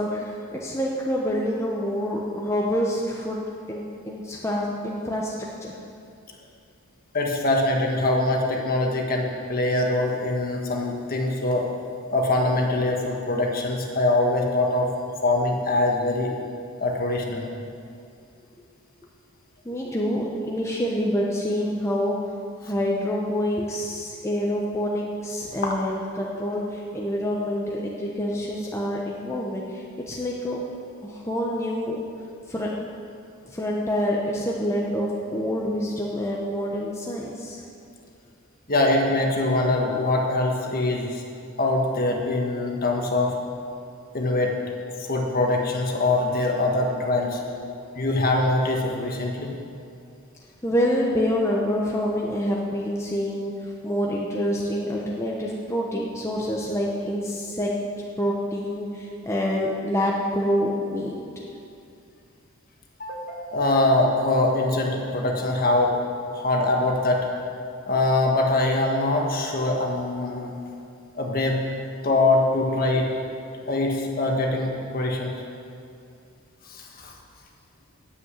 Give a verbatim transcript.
It's like uh, building a more robust food in, infra- infrastructure. It's fascinating how much technology can play a role in something so uh, fundamentally food productions. I always thought of farming as very uh, traditional. Me too, initially, but seeing how hydroponics, aeroponics, and controlled environmental agricultures are evolving, it's like a whole new fr- frontier. It's a blend of old wisdom and modern science. Yeah, it makes you wonder what else is out there in terms of innovate food productions or their other trends you have noticed recently. Well, beyond urban farming, I have been seeing more interest in alternative protein sources like insect protein and lab grown meat. Uh, uh, instant production have heard about that, uh, but I am not sure I'm a brave thought to try it. It's uh, getting traditions.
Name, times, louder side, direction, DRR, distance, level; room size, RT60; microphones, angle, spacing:
voice 1, 0.0-3.4 3.7-5.3 5.6-5.7 19.6-30.6 31.0-32.0 32.5-32.7 33.4-37.6 50.6-57.7 58.2-61.2, equal, 15° left, -3 dB, 0.9 m, -27 dB
voice 2, 7.1-11.7 12.1-14.9 15.2-16.4 16.8-17.4 38.7-41.2 41.6-43.3 44.1-44.5 45.0-47.4 47.9-49.5 63.0-66.0 66.3-67.3 67.9-70.5 71.1-71.6 72.0-73.1 73.7-75.3 76.7-77.1, left 2 dB, 45° left, 0 dB, 1.6 m, -23 dB
9.4 x 8.1 x 8.2 m, 2.5 s
head